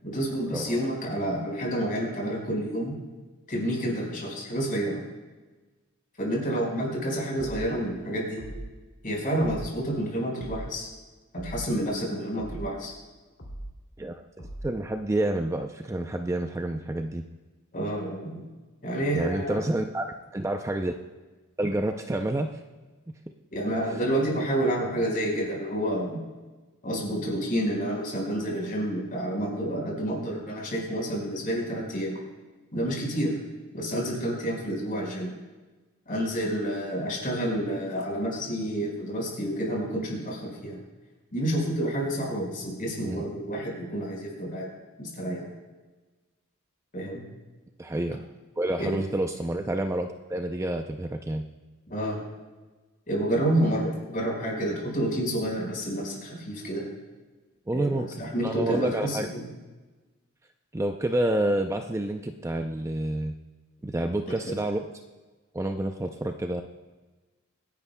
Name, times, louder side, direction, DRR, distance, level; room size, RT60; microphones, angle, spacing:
voice 1, 0.0-2.9 3.5-5.0 6.2-8.4 9.0-10.9 11.3-12.9 17.7-18.4 18.8-19.6 23.5-26.2 26.8-32.2 32.7-33.3 33.7-35.3 36.1-40.8 41.3-45.4 46.9-47.2 48.8-49.0 51.9-52.2 53.1-56.8 57.7-59.5 64.3-64.5, right 1 dB, 45° left, -2 dB, 4.8 m, -29 dB
sound 1, 7.4-7.8 8.4-8.8 9.4-9.8 10.4-10.8 11.3-11.8 12.4-12.8 13.4-13.8 14.4-14.8, right 1 dB, 60° left, 2.7 m, -40 dB
voice 2, 14.0-17.2 19.1-20.1 20.3-20.9 21.6-22.5 43.0-43.2 47.8-48.2 48.6-51.4 57.7-59.3 60.7-63.3 63.8-64.8 65.5-66.6, right 1 dB, 15° right, 5 dB, 0.4 m, -29 dB
25.0 x 11.0 x 2.2 m, 1.2 s
head